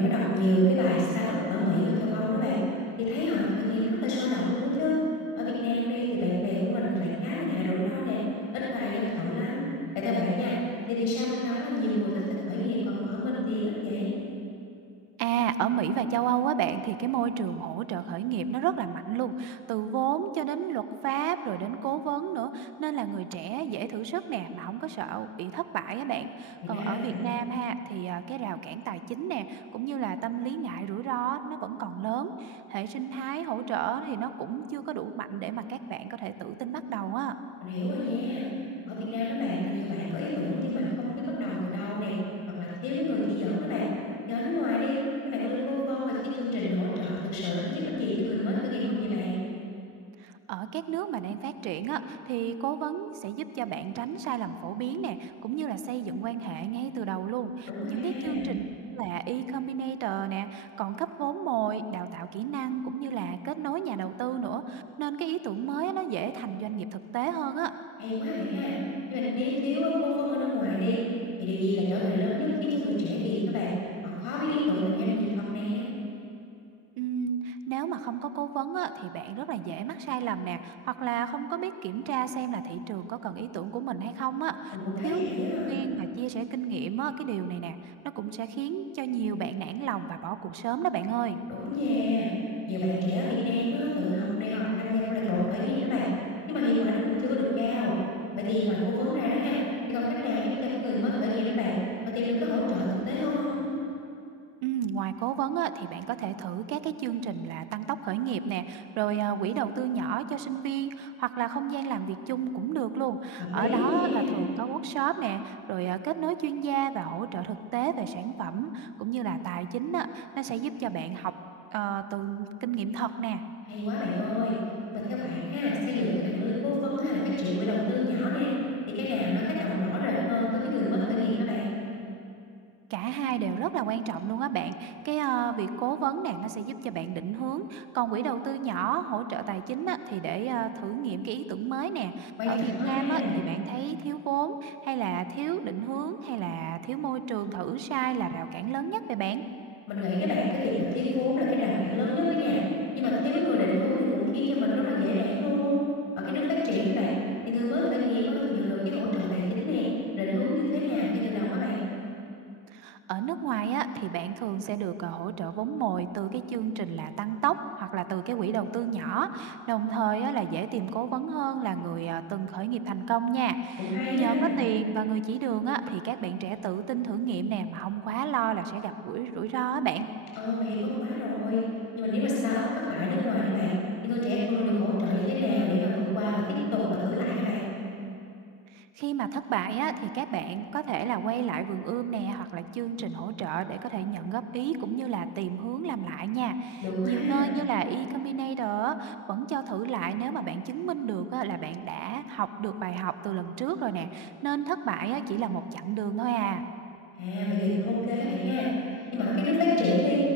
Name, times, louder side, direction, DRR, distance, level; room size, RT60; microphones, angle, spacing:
voice 1, 0.0-2.6 3.0-5.0 5.4-8.2 8.5-9.7 9.9-10.5 10.9-12.2 12.4-14.1 26.6-27.2 37.6-38.4 38.9-42.1 42.6-43.8 44.3-45.0 45.2-49.4 57.7-58.5 68.0-68.7 69.1-71.0 71.4-73.7 74.0-75.9 84.7-85.7 91.5-92.3 92.7-96.1 96.5-97.9 98.4-99.6 99.9-101.7 102.1-103.7 113.5-114.4 123.7-124.5 124.9-128.5 128.9-131.7 142.4-143.4 149.9-152.6 152.9-155.8 156.2-157.1 157.5-159.8 160.2-161.8 173.8-174.6 180.4-181.6 182.0-183.7 184.0-187.7 196.8-197.6 207.2-208.7 209.1-210.1, left 1 dB, 80° left, -4 dB, 7.8 m, -28 dB
voice 2, 15.2-37.3 50.2-58.6 58.9-67.7 77.0-84.8 85.0-85.2 85.7-91.4 104.6-121.3 121.7-123.4 132.9-149.4 162.7-180.1 188.7-206.6, right 9 dB, 80° right, 11 dB, 1.6 m, -31 dB
26.5 x 24.0 x 7.0 m, 2.4 s
supercardioid pair, 70°, 39 cm